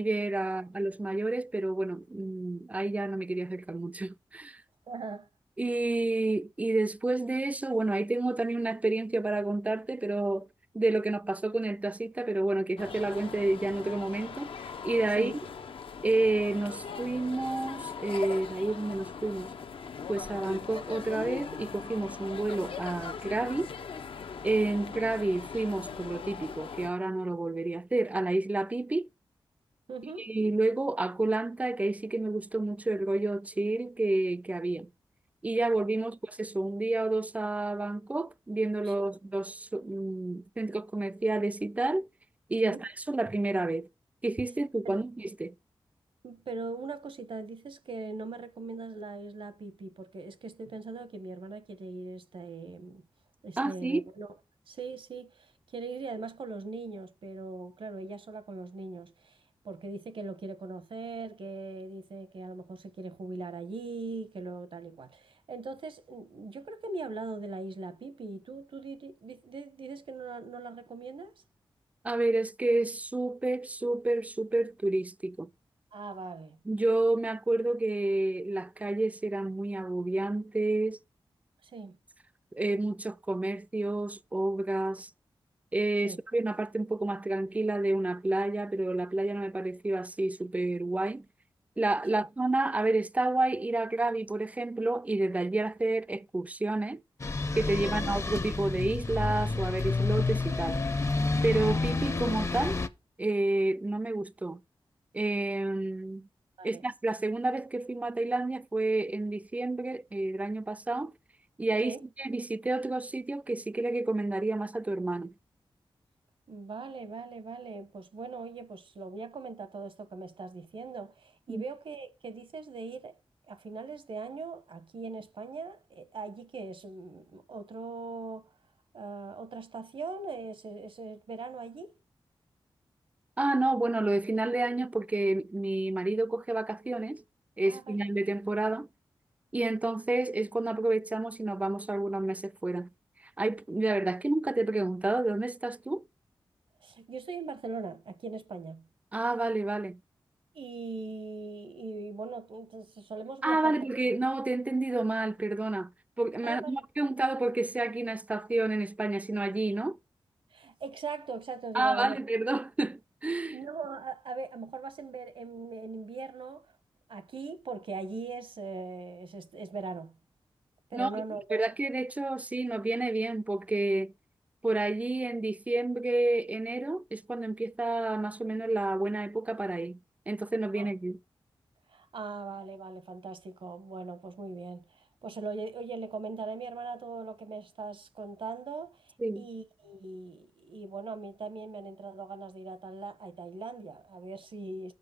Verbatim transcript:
ver a, a los mayores, pero bueno, mm, ahí ya no me quería acercar mucho. Ajá. Y, y después de eso, bueno, ahí tengo también una experiencia para contarte, pero de lo que nos pasó con el taxista, pero bueno, quizás te la cuente ya en otro momento. Y de Sí. ahí eh, nos fuimos, eh, de ahí donde nos fuimos, pues a Bangkok otra vez y cogimos un vuelo a Krabi. En Krabi fuimos por lo típico, que ahora no lo volvería a hacer, a la isla Phi Phi. Ujú. Y luego a Koh Lanta, que ahí sí que me gustó mucho el rollo chill que, que había. Y ya volvimos, pues eso, un día o dos a Bangkok, viendo los, los mm, centros comerciales y tal. Y hasta eso la primera vez. ¿Qué hiciste tú? ¿Cuándo fuiste? Pero una cosita, dices que no me recomiendas la isla Pipi, porque es que estoy pensando que mi hermana quiere ir este, Ah, este, sí. bueno, sí, sí, quiere ir y además con los niños, pero claro, ella sola con los niños, porque dice que lo quiere conocer, que dice que a lo mejor se quiere jubilar allí, que lo tal y cual. Entonces, mm, yo creo que me ha hablado de la isla Pipi, ¿tú, tú di- di- di- dices que no la, no la recomiendas? A ver, es que es súper, súper, súper turístico. Ah, vale. Yo me acuerdo que las calles eran muy agobiantes, Sí, eh, muchos comercios, obras. Eh, sí. solo había una parte un poco más tranquila de una playa, pero la playa no me pareció así súper guay. La, Sí. la zona, a ver, está guay ir a Krabi, por ejemplo, y desde allí hacer excursiones que te llevan a otro tipo de islas o a ver islotes y tal. Pero Pipi como tal, eh, no me gustó. Em, Vale. esta, la segunda vez que fuimos a Tailandia fue en diciembre eh, del año pasado y ahí Sí. sí que visité otros sitios que sí que le recomendaría más a tu hermano. Vale, vale, vale. Pues bueno, oye, pues lo voy a comentar todo esto que me estás diciendo. Y veo que, que dices de ir a finales de año aquí en España, eh, allí que es mm, otro, ah, otra estación, es, es el verano allí. Ah, no, bueno, lo de final de año es porque mi marido coge vacaciones, es Ah, vale. final de temporada, y entonces es cuando aprovechamos y nos vamos algunos meses fuera. Ay, la verdad es que nunca te he preguntado, ¿de dónde estás tú? Yo estoy en Barcelona, aquí en España. Ah, vale, vale. Y, y bueno, entonces solemos Ah, viajar vale, por... porque no, te he entendido mal, perdona. Porque me, Ah, ha- me vale. has preguntado por qué sea aquí una estación en España, sino allí, ¿no? Exacto, exacto. Digo, Ah, a lo vale, mejor perdón. no, a, a ver, a lo mejor vas en, ver- en, en invierno aquí porque allí es, eh, es, es- es verano. No, Pero no, no, la verdad es no. que de hecho sí, nos viene bien porque por allí en diciembre, enero es cuando empieza más o menos la buena época para ir. Entonces nos viene bien. Ah, vale, vale, fantástico. Bueno, pues muy bien. Pues se lo- oye, oye, le comentaré a mi hermana todo lo que me estás contando Sí. y, y- y, bueno, a mí también me han entrado ganas de ir a, Tala- a Tailandia, a ver si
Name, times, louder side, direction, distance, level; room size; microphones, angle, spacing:
voice 1, 0.0-4.6 5.6-10.5 10.7-14.5 14.8-15.3 16.0-19.5 20.1-23.7 24.4-29.1 30.2-34.9 35.4-42.1 42.5-43.9 44.2-45.5 53.6-54.1 72.0-75.5 76.7-81.0 82.5-85.1 85.7-91.3 91.8-97.0 97.5-100.8 101.4-102.8 103.2-104.6 105.1-106.3 106.6-111.1 111.6-115.3 121.5-121.6 133.4-137.2 137.6-138.9 139.5-142.9 143.4-146.0 149.1-150.0 153.4-155.9 156.2-160.0 161.7-163.6 170.9-174.1 174.6-180.0 180.3-181.2 189.2-189.5, right 2 dB, 15° right, 0.4 m, -30 dB
voice 2, 4.9-5.3 15.2-15.4 29.9-30.3 38.8-38.9 42.6-42.8 44.8-45.0 46.2-53.0 53.4-54.3 54.7-59.4 59.6-71.3 75.9-76.6 81.6-82.0 86.0-86.2 92.1-92.3 97.8-98.1 106.6-106.8 111.8-112.0 116.5-123.1 123.5-128.5 128.9-131.9 137.7-138.1 146.8-148.9 150.5-153.7 156.4-156.8 160.5-162.2 163.5-166.6 167.1-170.1 170.9-171.6 180.8-180.9 181.9-194.9, right 4 dB, 75° right, 1.2 m, -40 dB
sound 1, 12.8-26.9, left 6 dB, 80° left, 0.7 m, -40 dB
sound 2, 97.2-102.9, left 3 dB, 35° left, 0.6 m, -29 dB
6.8 x 5.4 x 6.7 m
wide cardioid pair, 115°, 9 cm